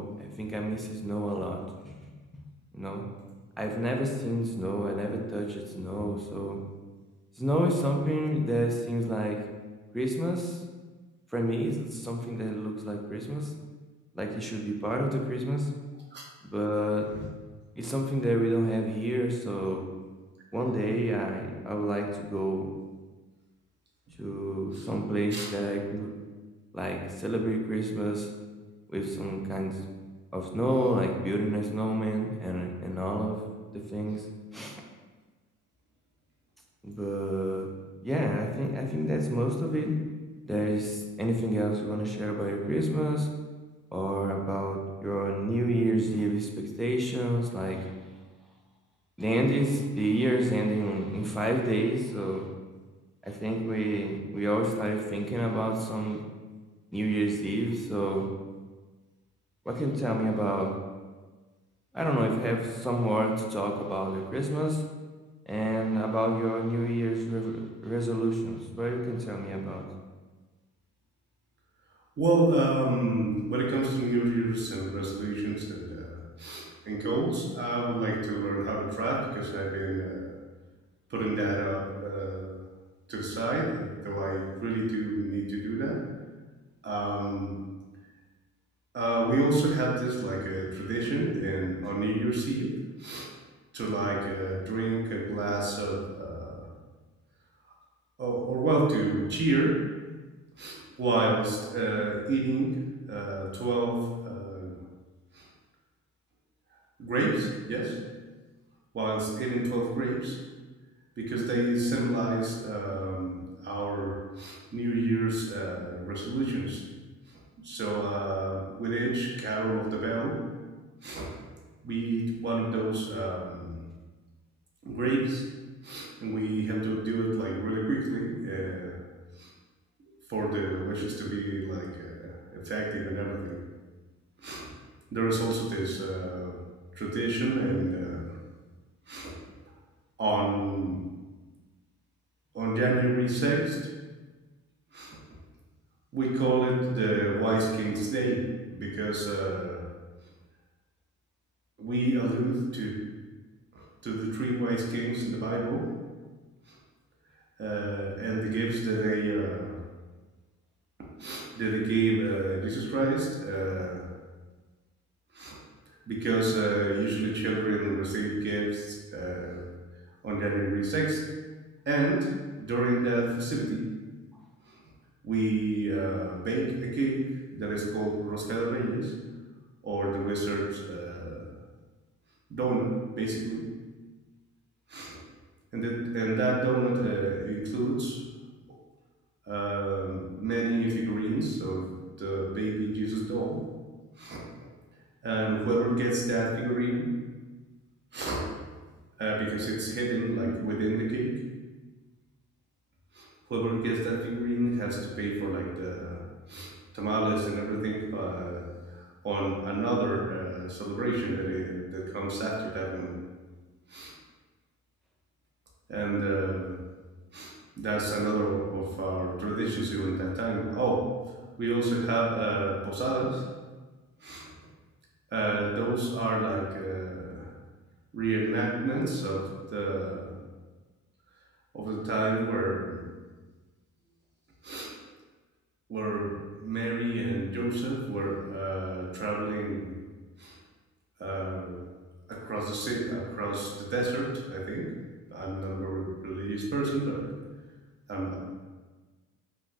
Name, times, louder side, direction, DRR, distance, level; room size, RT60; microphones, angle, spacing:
voice 1, 0.0-1.6 2.7-3.1 3.6-6.6 7.4-9.4 9.9-10.6 11.3-13.5 14.1-15.7 16.5-17.1 17.8-19.8 20.5-22.7 24.2-26.1 26.7-28.3 28.9-29.8 30.3-33.4 33.7-34.2 34.5-34.8 36.8-37.7 38.0-39.9 40.4-43.3 43.9-47.9 49.2-52.5 53.2-56.2 56.9-58.3 59.7-60.7 61.9-64.8 65.5-69.8, right 1 dB, ahead, 0 dB, 0.4 m, -29 dB
voice 2, 72.2-80.3 81.1-82.6 83.1-86.0 86.8-87.6 88.9-93.3 93.7-96.7 98.2-99.8 100.6-102.8 103.1-104.7 105.3-105.5 107.0-108.0 108.9-110.4 111.2-116.8 117.3-120.4 121.0-121.3 121.8-123.8 124.8-125.5 125.8-129.0 129.4-129.5 130.3-133.6 134.4-134.7 135.1-136.6 136.9-138.4 139.1-139.3 140.2-141.1 142.5-143.8 144.9-145.2 146.1-149.9 151.8-153.0 153.7-155.9 156.7-156.8 157.6-159.8 161.0-164.1 165.3-165.6 166.1-169.6 170.2-171.2 171.9-172.3 172.6-173.9 174.6-174.8 175.2-179.1 179.8-181.5 182.5-183.7 184.9-185.2 185.7-188.3 189.5-193.7 194.2-194.4 195.2-197.1 198.1-198.5 199.2-201.4 203.1-206.2 206.5-213.1 213.9-214.1 215.9-216.8 217.3-221.0 221.6-223.4 224.2-224.5 225.3-227.5 228.1-229.4 229.7-230.3 231.7-233.0 234.6-234.9 235.9-239.9 240.4-240.6 241.2-241.8 242.3-244.9 245.3-247.3 248.1-248.3, right 2 dB, 35° right, -2 dB, 0.7 m, -30 dB
3.2 x 2.3 x 2.5 m, 1.3 s
cardioid pair, 90°, 30 cm